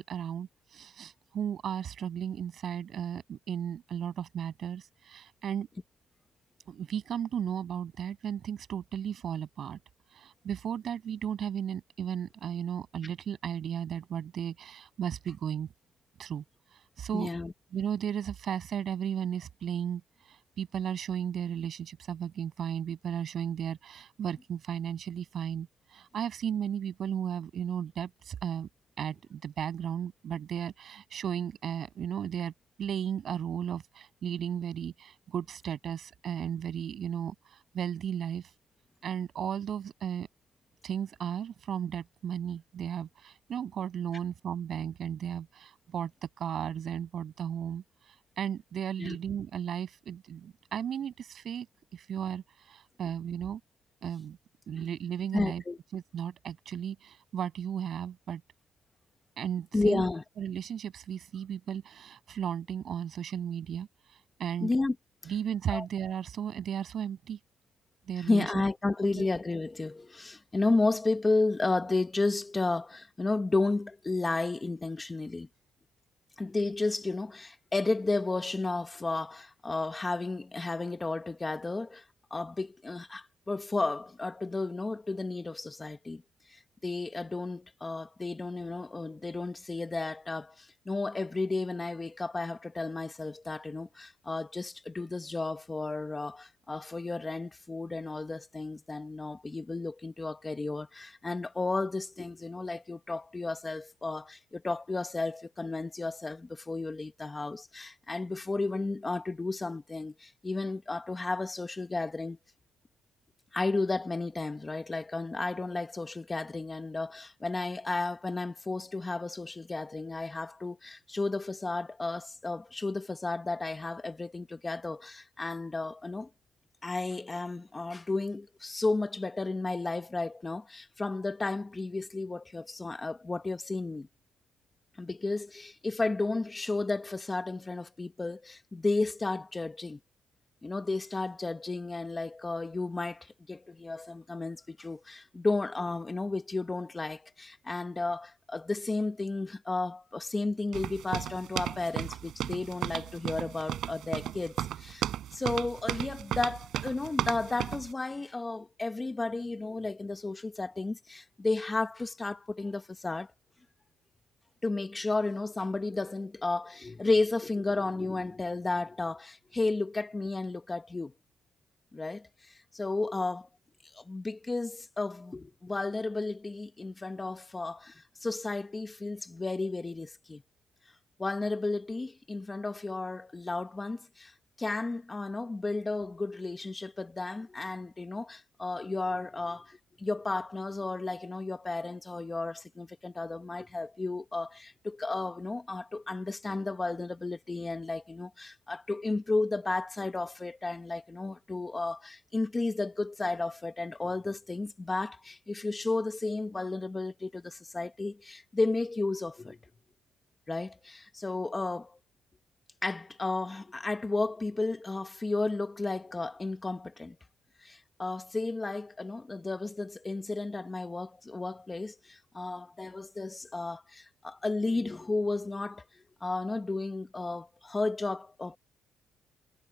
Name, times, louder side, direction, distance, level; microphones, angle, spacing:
voice 1, 0.0-5.7 6.7-9.8 10.1-15.7 16.2-16.4 17.0-17.3 17.7-20.0 20.3-25.7 25.9-28.7 29.0-32.5 32.8-38.5 39.0-40.3 40.8-46.1 46.4-47.8 48.4-51.7 51.9-53.6 54.0-54.4 54.7-55.6 55.9-58.4 59.4-60.0 60.4-63.9 64.4-64.7 65.3-67.4 68.1-68.5 69.0-69.2, right 9 dB, 60° right, 7.7 m, -35 dB
voice 2, 17.1-17.5 49.0-49.2 54.7-54.9 55.3-55.8 59.7-60.2 64.6-64.9 65.7-65.9 68.2-75.5 76.4-112.4 113.5-126.3 126.8-134.1 135.0-140.0 140.6-163.3 164.6-171.1 171.9-173.5 173.8-180.4 181.2-209.6 210.5-212.0 212.8-217.2 217.6-228.6, left 3 dB, 20° left, 1.1 m, -33 dB
sound 1, 150.7-157.9, right 11 dB, 75° right, 6.1 m, -34 dB
cardioid pair, 115°, 0 cm